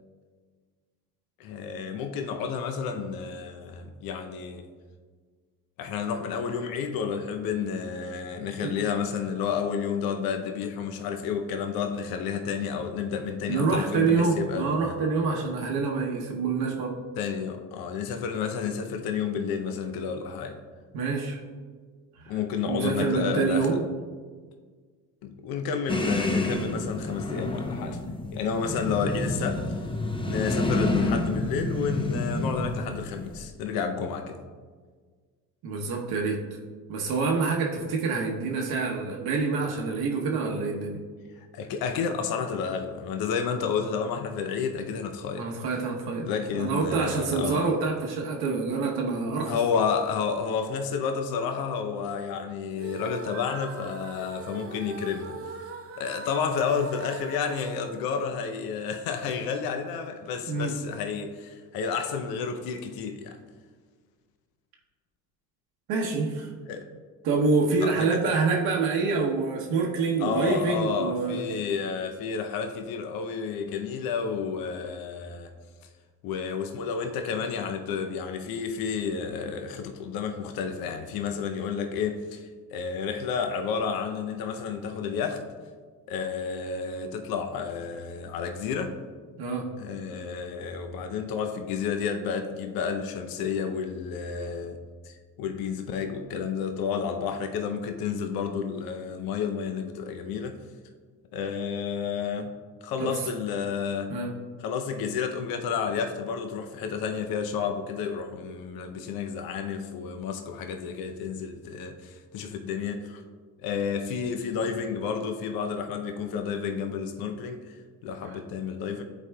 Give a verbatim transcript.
آه، ممكن نقعدها مثلا آه، يعني احنا هنروح من اول يوم عيد، ولا نحب ان آه، نخليها مثلا اللي هو اول يوم دوت بقى الذبيح ومش عارف ايه والكلام دوت، نخليها تاني او نبدأ من تاني او نروح تالت يوم تاني بحيث يوم، اه يبقى نروح تاني يوم عشان اهلنا ما يسيبولناش برضه. تاني يوم. اه نسافر مثلا، نسافر تاني يوم بالليل مثلا كده ولا حاجة. ماشي. وممكن نقعد نسافر هناك من لآ- تاني لاخر، يوم. ونكمل نكمل مثلا خمس ايام ولا حاجة. يعني هو مثلا لو العيد السبت نسافر لحد بالليل ونقعد هناك لحد الخميس، نرجع الجمعة كده. بالظبط، يا ريت. بس هو اهم حاجه، تفتكر هيدينا سعر غالي بقى عشان العيد وكده ولا ايه الدنيا؟ أك- اكيد الاسعار هتبقى اغلى، ما انت زي ما انت قلت طالما احنا في العيد اكيد هنتخير. هنتخيط هنتخيط انا لكن قلت عشان اه سمسار آه، وبتاع، فالشقه تبقى تبقى ارخص. هو هو هو في نفس الوقت بصراحة هو يعني راجل تبعنا ف... فممكن يكرمنا. آه، طبعا في الاول وفي الاخر يعني هي تجارة، هي هيغلي علينا، بس بس امم. هي هيبقى احسن من غيره كتير كتير يعني. ماشي. اه طب وفي آه، رحلات بقى هناك بقى مائيه وسنوركلينج اه ودايفنج و... آه، في آه، في رحلات كتير قوي جميلة و آه، و- واسمه ده. وانت كمان يعني بت- يعني في في آه، خطط قدامك مختلفة. يعني في مثلا يقول لك ايه، آه، رحلة عبارة عن ان انت مثلا تاخد اليخت، آه، تطلع آه، على جزيرة، اه. آه، وبعدين تقعد في الجزيرة ديت بقى، تجيب بقى الشمسية وال والبينز باج والكلام ده، تقعد على البحر كده. ممكن تنزل برضو ال- المية المية هناك بتبقى جميلة. آه، طب خلصت س- ال اه. خلصت الجزيرة، تقوم جاي طالع على اليخت برضو، تروح في حتة تانية فيها شعب وكده، يروحوا ملبسينك زعانف وماسك وحاجات زي كده، تنزل ت- تشوف الدنيا. آه، في في دايفنج برضو، في بعض الرحلات بيكون فيها دايفنج جنب السنوركلينج لو حبيت تعمل دايفنج.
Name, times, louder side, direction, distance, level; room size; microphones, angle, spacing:
voice 1, 1.4-4.6 5.8-15.0 17.2-20.6 22.3-23.7 25.2-28.0 28.3-29.6 30.2-34.4 41.4-45.5 46.2-47.7 49.5-55.6 56.0-63.4 66.7-66.9 67.8-68.3 70.2-75.5 76.2-85.4 86.1-89.0 89.8-94.8 95.0-100.6 101.3-102.5 102.8-104.1 104.6-113.2 113.6-119.0, left 6 dB, 60° left, 0.7 m, -31 dB
voice 2, 13.5-16.9 20.9-21.4 22.2-22.4 22.7-23.8 35.6-36.4 36.9-41.0 45.3-49.6 60.5-60.8 65.9-66.5 67.2-71.4 89.4-89.7 103.0-103.2 104.1-104.3, right 4 dB, 65° right, 0.9 m, -26 dB
sound 1, 25.9-33.4, left 2 dB, 15° left, 0.7 m, -29 dB
sound 2, 52.7-58.9, right 4 dB, 35° right, 0.7 m, -41 dB
10.5 x 4.2 x 2.3 m
hypercardioid pair, 70°, 40 cm